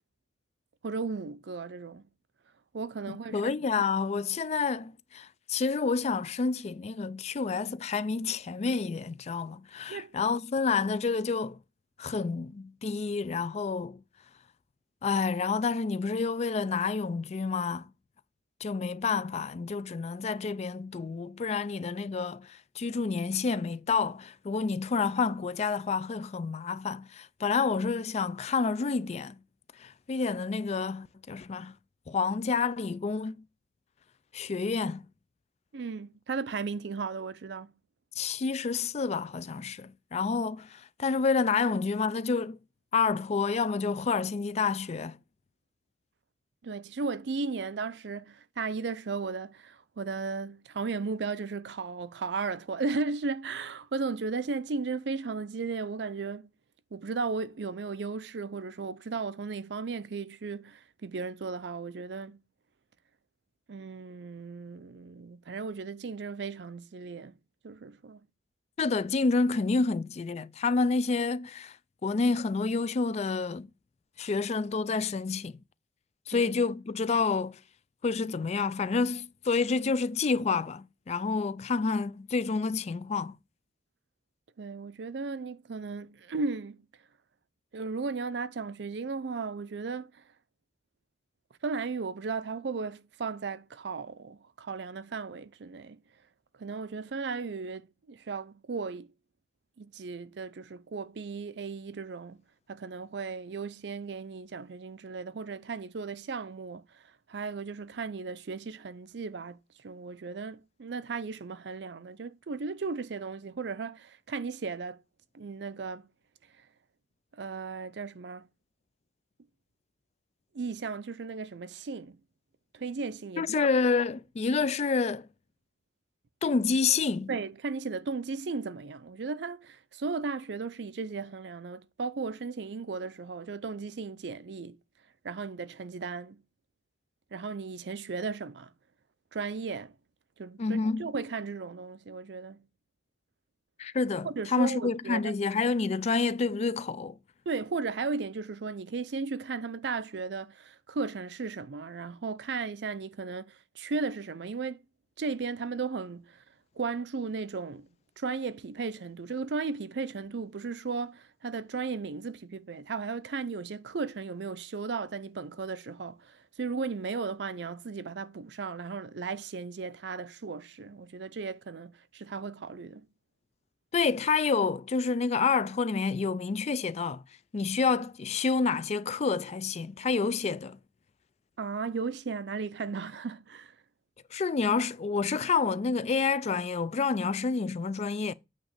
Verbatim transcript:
或者五个这种，我可能会可选。以啊，我现在其实我想申请那个 Q S 排名前面一点，知道吗？然后芬兰的这个就很低，然后，哎，然后但是你不是又为了拿永居吗？就没办法，你就只能在这边读，不然你的那个居住年限没到，如果你突然换国家的话，会很麻烦。本来我是想看了瑞典，瑞典的那个叫什么皇家理工学院，嗯，它的排名挺好的，我知道。七十四吧，好像是。然后，但是为了拿永居嘛，那就阿尔托，要么就赫尔辛基大学。对，其实我第一年当时大一的时候，我的我的长远目标就是考考阿尔托，但是我总觉得现在竞争非常的激烈，我感觉我不知道我有没有优势，或者说我不知道我从哪方面可以去比别人做得好。我觉得，嗯，反正我觉得竞争非常激烈，就是说。是的，竞争肯定很激烈。他们那些国内很多优秀的学生都在申请，所以对。就不知道会是怎么样。反正，所以这就是计划吧，然后看看最终的情况。对，我觉得你可能，就如果你要拿奖学金的话，我觉得芬兰语我不知道它会不会放在考考量的范围之内。可能我觉得芬兰语需要过一一级的，就是过 B 一 A 一这种，它可能会优先给你奖学金之类的，或者看你做的项目，还有一个就是看你的学习成绩吧。就我觉得，那它以什么衡量呢？就我觉得就这些东西，或者说看你写的，嗯，那个，呃，叫什么意向，就是那个什么信，推荐信也就不叫。是一个是动机性。对，看你写的动机性怎么样。我觉得他所有大学都是以这些衡量的，包括我申请英国的时候，就动机性简历，然后你的成绩单，然后你以前学的什么专业，就就就嗯哼，会看这种东西。我觉得，或是的，者说，他们是会我觉得。看这些，还有你的专业对不对口。对，或者还有一点就是说，你可以先去看他们大学的课程是什么，然后看一下你可能缺的是什么，因为这边他们都很关注那种专业匹配程度。这个专业匹配程度不是说他的专业名字匹不匹配，他还会看你有些课程有没有修到，在你本科的时候。所以如果你没有的话，你要自己把它补上，然后来衔接他的硕士。我觉得这也可能是他会考虑的。对，他有，就是那个阿尔托里面有明确写到你需要修哪些课才行，他有写的。啊，有写啊，哪里看到的？就是你要是，我是看我那个 A I 专业，我不知道你要申请什么专业。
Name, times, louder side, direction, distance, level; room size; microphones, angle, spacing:
voice 1, 0.8-2.0 2.7-3.5 9.9-10.1 35.7-37.7 46.6-56.4 56.9-62.4 63.7-67.4 67.6-68.2 76.3-76.5 84.6-86.8 87.7-90.2 91.6-96.0 96.6-99.1 99.8-102.4 102.7-107.0 107.3-109.6 109.8-115.0 115.3-116.1 117.3-118.5 120.5-122.2 122.7-123.7 127.3-134.8 135.2-136.4 137.3-138.7 139.3-139.9 140.4-142.7 144.2-145.3 147.5-154.8 155.2-156.4 156.8-157.9 158.2-173.1 181.6-183.8, right 4 dB, 70° right, 0.5 m, -35 dB
voice 2, 3.3-11.6 12.0-14.0 15.0-17.9 18.6-29.4 29.8-31.7 32.1-33.4 34.3-35.0 38.2-42.6 42.9-45.2 68.8-71.8 72.0-73.7 74.2-75.6 76.3-77.6 78.0-83.3 123.4-125.3 126.4-127.3 140.6-141.0 143.8-147.2 173.9-177.2 177.5-180.8 184.3-188.3, left 4 dB, 40° left, 0.4 m, -29 dB
8.8 x 3.0 x 6.5 m
head